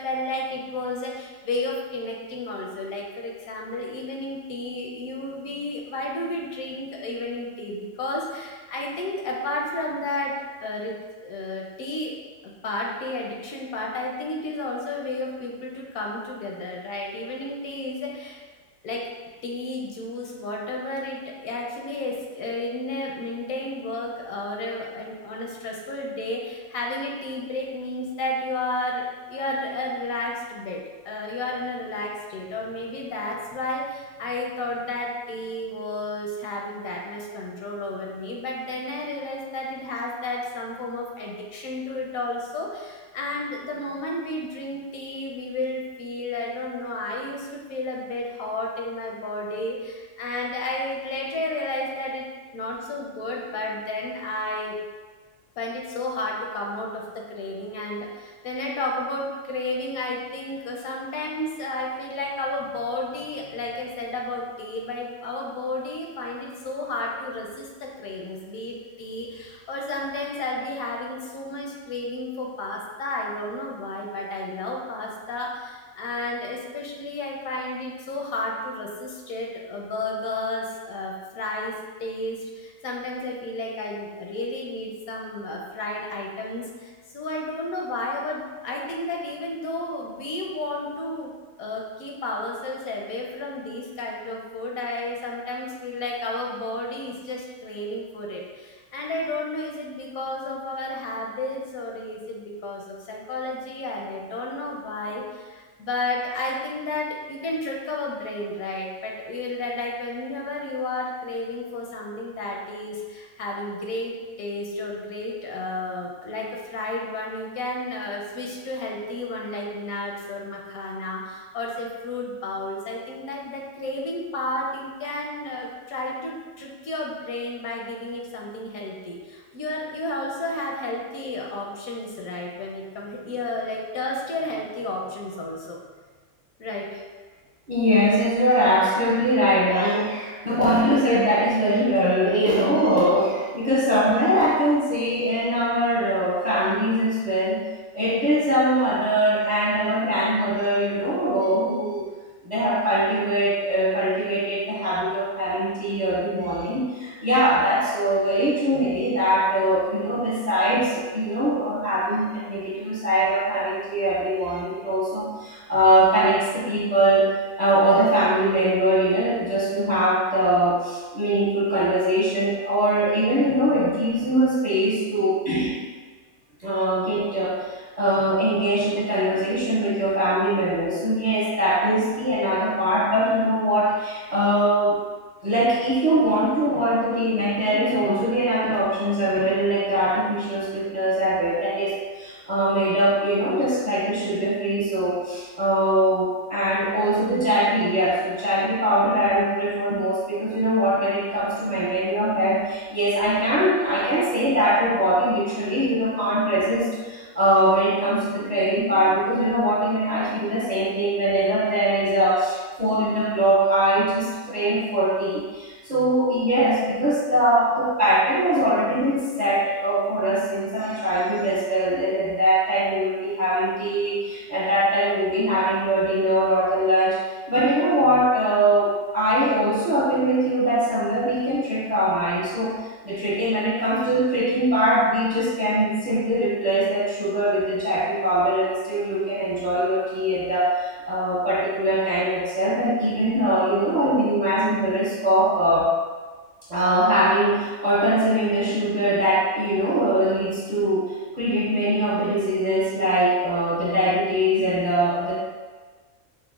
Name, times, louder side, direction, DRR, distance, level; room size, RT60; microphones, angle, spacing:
voice 1, 0.0-10.9 11.2-12.1 12.6-18.4 18.8-19.1 19.4-30.8 31.0-52.3 52.5-54.8 55.6-81.7 82.0-91.3 91.6-135.8 136.6-137.0, left 2 dB, 75° left, -1 dB, 1.1 m, -32 dB
voice 2, 137.7-147.6 147.9-152.1 152.4-167.3 167.6-175.7 176.6-185.0 185.4-227.2 227.5-245.9 246.7-255.3, right 1 dB, 45° right, -9 dB, 0.6 m, -22 dB
5.9 x 2.1 x 2.3 m, 1.4 s
omnidirectional pair, 1.5 m